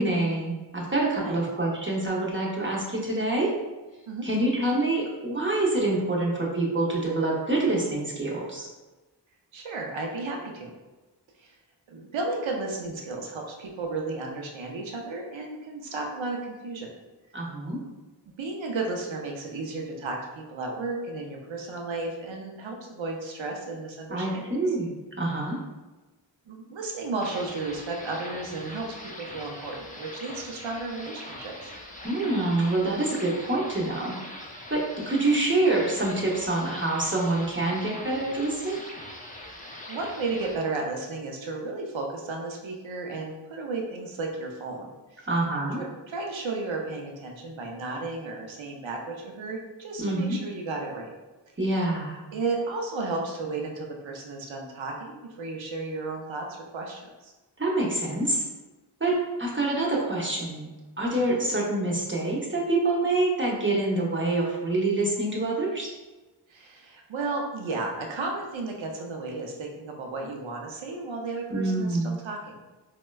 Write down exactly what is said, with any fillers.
evening. I've got a couple Hi. of questions I would like to ask you today. hmm Can you tell me why is it important for people to develop good listening skills? Sure, I'd be happy to. Building good listening skills helps people really understand each other and can stop a lot of confusion. Uh-huh. Being a good listener makes it easier to talk to people at work and in your personal life and helps avoid stress and I misunderstandings. see. Uh-huh. Mm, Listening well shows you respect others and helps people feel important, which leads to stronger relationships. Hmm, well, that is a good point to know. But could you share some tips on how someone can get better at listening? One way to get better at listening is to really focus on the speaker and put away things like your phone. Uh-huh. Tr- Try to show you are paying attention by nodding or saying back what you heard, just to make Mm-hmm. sure you got it right. Yeah. It also helps to wait until the person is done talking before you share your own thoughts or questions. That makes sense. But I've got another question. Are there certain mistakes that people make that get in the way of really listening to others? Well, yeah, a common thing that gets in the way is thinking about what you want to say while the other person is still Mm, talking.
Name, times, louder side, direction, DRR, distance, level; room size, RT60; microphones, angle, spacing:
voice 1, 0.0-3.5 4.2-8.7 17.3-17.8 24.1-25.6 32.0-34.1 34.5-38.8 45.3-45.8 50.0-50.4 51.6-52.2 57.6-58.4 59.0-60.7 61.0-65.9 71.5-72.2, right 2 dB, 25° right, -4 dB, 0.7 m, -26 dB
voice 2, 9.5-10.7 11.4-11.6 11.9-16.9 18.3-24.5 26.5-31.7 39.4-45.3 45.8-51.1 52.3-57.3 61.3-61.4 66.5-72.6, right 3 dB, 90° right, 1 dB, 0.5 m, -34 dB
sound 1, 27.2-40.6, left 1 dB, 20° left, 0.4 m, -42 dB
4.1 x 2.1 x 2.2 m, 1.1 s
wide cardioid pair, 50°, 45 cm